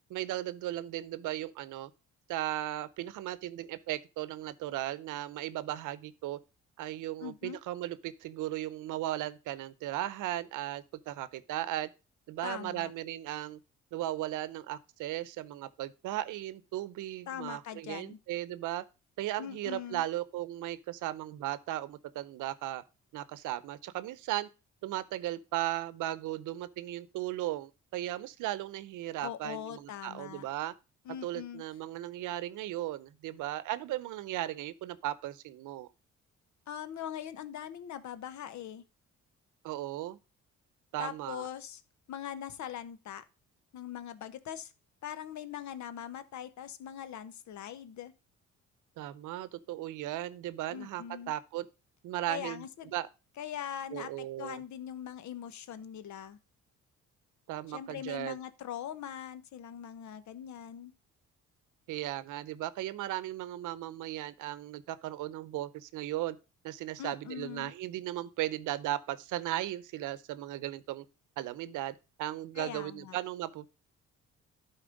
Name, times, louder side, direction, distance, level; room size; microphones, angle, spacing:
voice 1, 0.1-1.9 2.3-6.4 6.8-11.9 12.3-13.6 13.9-18.8 19.2-22.8 23.1-24.5 24.8-30.7 31.2-35.9 39.6-40.2 40.9-41.5 49.0-51.7 52.0-52.7 52.9-53.1 53.9-54.6 57.5-58.4 61.9-66.4 66.6-71.1 71.4-73.7, right 14 dB, 85° right, 0.7 m, -36 dB
voice 2, 7.2-7.6 12.4-12.9 17.3-18.2 19.4-20.0 29.2-30.5 31.0-31.6 36.7-38.8 41.0-41.8 42.1-43.2 43.7-44.7 45.0-48.1 50.7-51.3 52.3-52.9 53.4-56.4 57.7-60.9 67.0-67.7 72.6-73.2, left 10 dB, 70° left, 1.0 m, -41 dB
11.5 x 4.3 x 5.2 m
cardioid pair, 90°, 30 cm